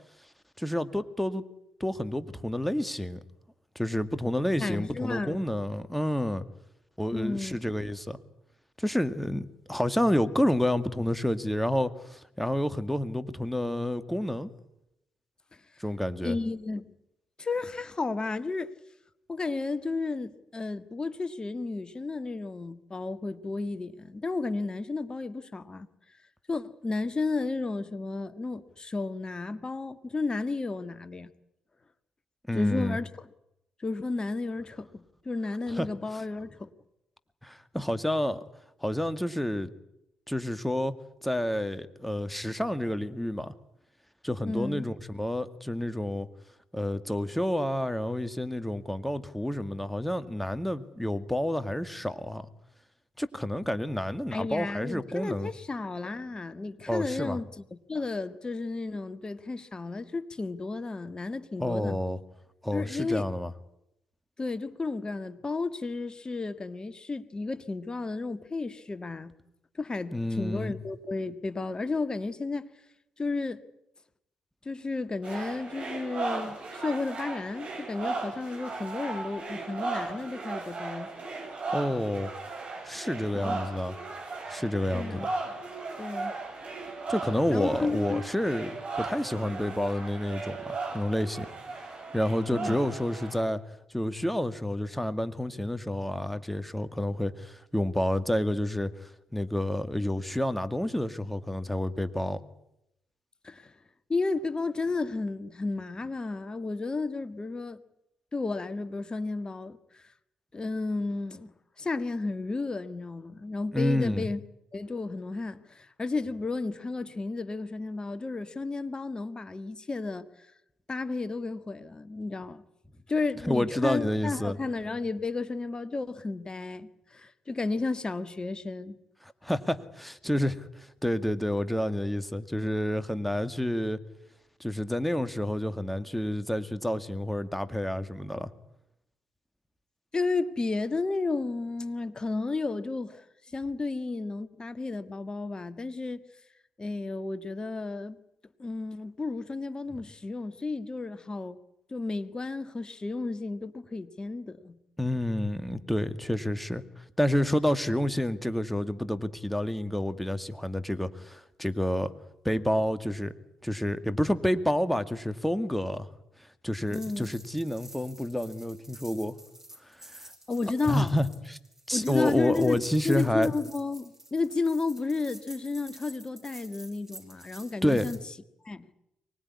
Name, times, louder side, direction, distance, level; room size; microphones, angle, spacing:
voice 1, 0.6-1.4 1.8-3.2 3.8-6.4 7.0-8.2 8.8-14.5 15.8-16.4 32.5-33.0 35.7-35.9 37.4-38.4 38.8-39.7 40.3-40.9 41.2-43.5 44.2-46.3 46.7-52.5 53.2-55.5 56.9-57.4 61.6-62.2 62.6-63.5 70.1-70.7 81.7-82.3 82.8-84.0 84.5-85.3 87.1-91.5 92.1-93.6 93.9-102.4 113.7-114.3 123.4-124.6 129.2-134.0 134.6-138.5 155.0-156.8 157.2-162.1 162.4-163.3 163.6-166.1 166.6-169.4 170.1-170.2 170.9-171.6 171.9-173.5 177.8-178.1, left 1 dB, 5° left, 2.1 m, -29 dB
voice 2, 4.6-5.4 7.1-7.6 16.2-16.9 17.4-18.7 19.3-25.9 26.5-31.3 32.5-33.3 33.8-36.7 44.4-44.9 54.3-57.5 57.9-62.0 62.7-63.2 64.4-69.3 69.8-72.7 73.2-73.6 74.6-81.1 83.3-83.6 84.9-85.3 86.0-86.4 87.5-88.2 92.5-92.8 103.4-103.7 104.1-107.8 108.3-110.0 110.5-111.5 111.8-114.4 114.7-120.3 120.9-122.6 123.1-129.0 140.1-143.2 143.5-146.2 146.8-148.2 148.6-151.6 151.9-154.8 166.9-167.3 170.5-171.1 171.9-178.2 178.6-178.9, left 3 dB, 30° left, 1.8 m, -32 dB
sound 1, 75.2-93.4, right 3 dB, 50° right, 7.8 m, -37 dB
coindrop-sample, 166.9-178.2, right 1 dB, 15° right, 7.3 m, -49 dB
24.0 x 19.5 x 9.8 m
hypercardioid pair, 45°, 3 cm